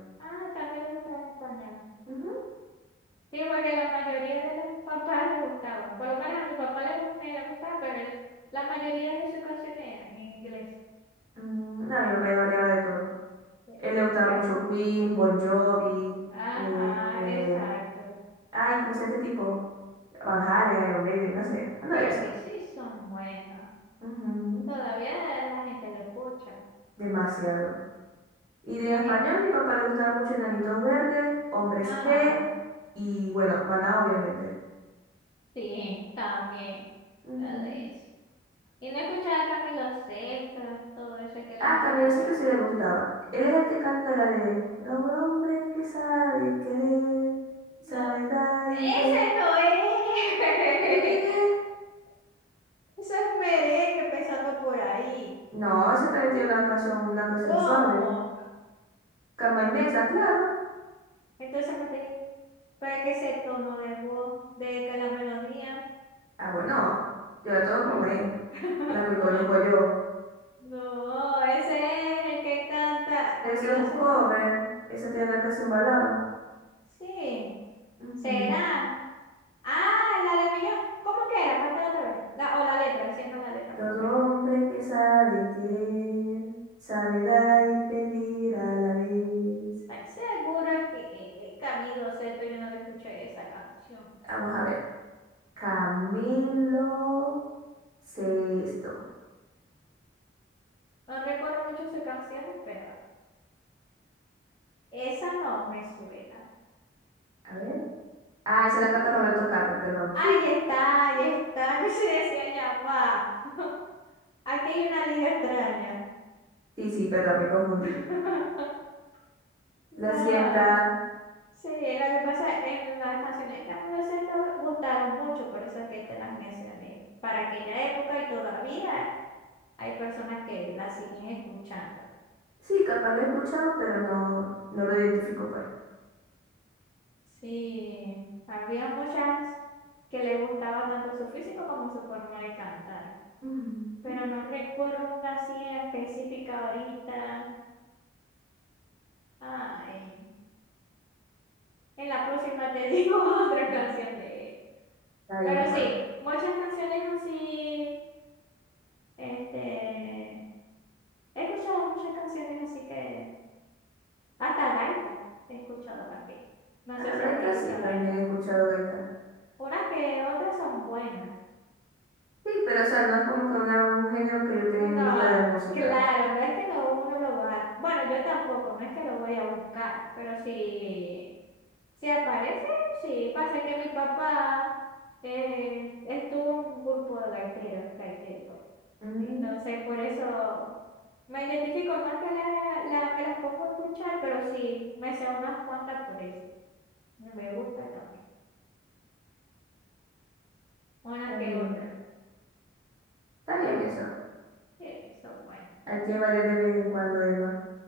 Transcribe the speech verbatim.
Ah, también está en español. Ujú. Sí, porque la mayoría de los papás les gustaba. Por lo menos a mi papá le, le gustaba, pero él- la mayoría de sus canciones eran en inglés. Mm, a mí me dolía de todo. Él le gustaba mucho Queen, Bon Jovi, Ajá, este, exacto. ah, incluso este tipo, Van Halen, Iron Maiden, no sé, uno de Pero esos. sí, sí son buenos. Ujú, Todavía la gente lo escucha. demasiado. Y de Y español, mi papá le gustaba mucho Enanitos Verdes, Hombres G ajá, y bueno, Maná, obviamente. sí, también. La de Ujú. eso. Y no escuchaba Camilo Sesto, todo eso que la Ah, gente Camilo Sesto sí le cantaba. gustaba. Él es el que canta la de los hombres que saben querer, No, saben dar y querer. ese no ¿Pero quién es. es? Eso es merengue empezando por ahí. No, ese también tiene una canción, una canción suave. ¿Cómo? Cama inmensa, claro. Entonces, ¿para qué, para qué ese tono de voz, de que la melodía? Ah, bueno, yo la tengo como es, la que conozco yo. No, ese es el que canta. Ese es Yo un sé. cover, ese tiene una canción balada. Sí, Ujú. será. Ah, la de millón. ¿Cómo que era? Cántala otra vez. La, o la letra, decime la letra para ver. Todo hombre que sabe querer, sabe dar y pedir a la vez. Estoy segura que Camilo Sesto yo no le escuché esa canción. Vamos a ver. Camilo Sesto. No recuerdo mucho sus canciones, pero esa no me suena. A ver. Ah, esa la canta Roberto Carlos, perdón. Ahí está, ahí está, que se decía llamar. Aquí hay una liga extraña. Sí, sí, perdón, me confundí. Lo siento. Ah, sí, lo que pasa es que las canciones de Camilo Sesto gustaron mucho, por eso es que te las mencioné. Para aquella época y todavía hay personas que las siguen escuchando. Sí, capaz lo he escuchado, pero no, no lo identifico, pues. Sí, había muchas que le gustaba tanto su físico como su forma de cantar. Ujú. Pero no recuerdo una así en específica ahorita. Ay, en la próxima te digo otra canción de él. Está bien, Pero pues. sí, muchas canciones así, este, he escuchado muchas canciones así que, hasta gaita he escuchado también. No sé Ah, si a ti Gaita sí, gusta también gaita. he escuchado Gaita. Unas que otras son buenas. Sí, pero o sea, no es como que una- un género que yo tenga en mi lista de No, música. claro, no es que no, uno lo va, bueno, yo tampoco, no es que lo voy a buscar, pero si, si aparece, sí, pasa que mi papá eh, estuvo en un grupo de gaiteros, gaiteros. Mm, Entonces, por eso me identifico, no es que la, la- me las pongo a escuchar, pero sí, me sé unas cuantas por eso. Me gusta también, una está que bien. otra. Está bien eso. Sí, son buenas. Hay que variar de vez en cuando, Emma.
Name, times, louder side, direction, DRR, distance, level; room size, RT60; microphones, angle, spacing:
voice 1, 0.2-1.9 3.3-8.1 8.5-10.6 13.7-13.8 14.3-14.4 16.3-18.1 21.9-23.7 24.7-26.5 29.0-29.2 31.8-32.5 35.6-36.9 37.4-37.8 38.8-41.8 42.2-42.3 47.8-48.1 48.7-51.4 53.0-55.3 57.4-58.2 61.4-62.2 62.8-65.8 68.5-69.0 69.3-69.4 70.6-74.3 77.0-77.5 78.2-78.9 79.6-80.8 81.0-84.1 89.9-93.6 93.9-94.0 101.1-102.9 104.9-106.4 110.1-113.2 113.6-113.7 114.5-116.0 117.8-118.7 119.9-120.7 121.6-129.1 129.8-132.0 137.4-139.4 140.1-143.0 144.0-147.5 149.4-150.3 152.0-154.5 155.4-158.0 159.2-160.4 161.4-163.3 164.4-165.2 165.5-166.4 166.9-168.1 169.6-171.3 174.8-175.4 175.7-181.2 182.0-184.7 185.2-188.6 189.2-190.7 191.3-196.3 197.2-198.1 201.0-201.9 203.6-204.0 204.8-204.9 205.2-205.6, equal, 25° left, -7 dB, 0.4 m, -30 dB
voice 2, 2.1-2.4 11.4-13.1 13.8-16.1 16.5-17.7 18.5-19.6 20.2-22.3 24.0-24.6 27.0-27.7 28.7-32.4 32.9-34.5 37.2-37.8 41.6-43.0 43.3-47.4 47.9-49.2 50.8-51.5 55.5-58.1 59.4-60.5 66.4-67.0 67.4-68.3 68.9-69.9 73.4-74.6 74.9-76.2 78.0-78.5 83.8-86.5 86.9-89.7 94.3-94.8 95.6-97.4 98.1-98.9 107.4-107.8 108.5-110.3 116.8-117.9 120.0-120.9 132.7-135.6 143.4-143.8 153.6-153.7 155.3-155.9 167.0-169.0 172.4-175.9 189.0-189.7 201.3-201.7 203.5-204.1 205.9-207.5, right 1 dB, 20° right, -10 dB, 1.0 m, -26 dB
2.8 x 2.5 x 2.7 m, 1.2 s
head